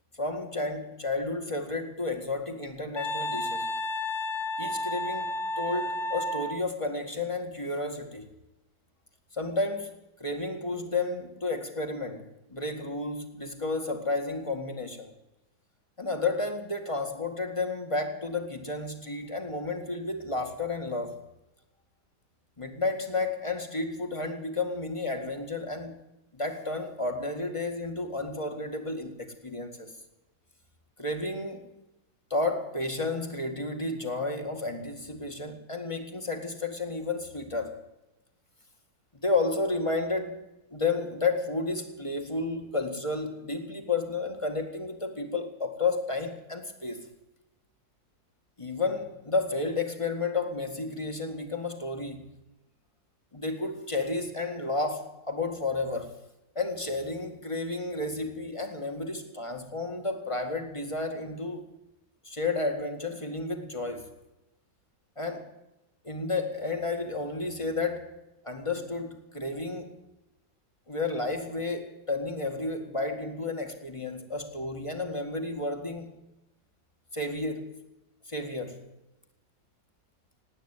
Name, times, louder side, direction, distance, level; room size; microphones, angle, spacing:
voice 1, 0.2-3.7 4.6-8.3 9.3-15.1 16.0-21.2 22.6-26.0 26.3-29.9 31.0-31.7 32.3-37.8 39.2-47.1 48.6-52.3 53.3-56.2 56.6-61.7 62.2-64.1 65.2-65.5 66.0-68.1 68.4-70.0 70.9-76.2 77.1-77.7 78.3-78.9, left 3 dB, 15° left, 1.9 m, -32 dB
Wind instrument woodwind instrument, 3.0-6.6, left 1 dB, 35° left, 0.9 m, -31 dB
19.0 x 9.2 x 7.4 m
omnidirectional pair, 2.1 m